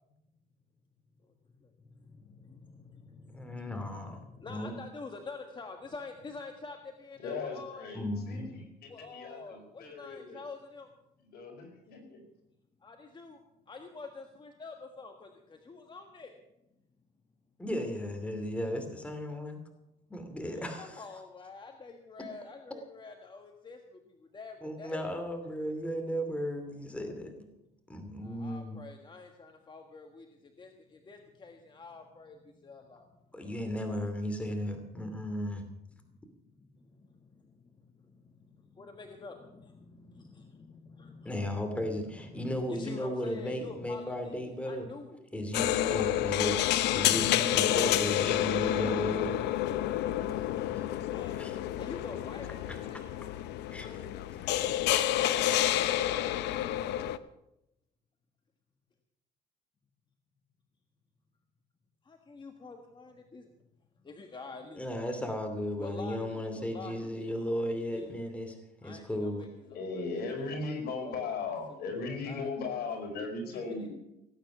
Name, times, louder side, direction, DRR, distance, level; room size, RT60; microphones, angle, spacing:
voice 1, 1.6-2.0 2.3-7.9 8.9-10.9 12.8-13.4 13.7-16.3 20.4-25.2 28.2-33.1 36.0-47.0 47.4-51.4 51.7-53.2 53.8-54.1 62.0-63.5 64.0-64.8 65.5-67.3 67.9-68.1 68.8-69.8 70.6-70.8 71.0-71.5 72.0-72.5 73.8-73.9, left 4 dB, 25° left, 4 dB, 1.5 m, -48 dB
voice 2, 3.4-4.8 7.9-8.5 17.6-19.6 20.1-21.0 22.2-22.3 24.6-27.4 27.9-28.8 33.3-35.6 41.2-44.9 45.3-46.6 46.9-49.4 51.4-51.6 52.7-52.8 53.4-53.9 56.3-56.6 64.8-68.5 68.8-69.5, equal, 5° left, 5 dB, 2.6 m, -35 dB
voice 3, 7.2-10.4 11.2-12.2 69.7-73.9, left 4 dB, 70° left, 2 dB, 4.9 m, -38 dB
sound 1, 45.5-57.2, left 13 dB, 85° left, 0.7 m, -29 dB
18.0 x 9.1 x 7.1 m, 0.88 s
cardioid pair, 110°, 17 cm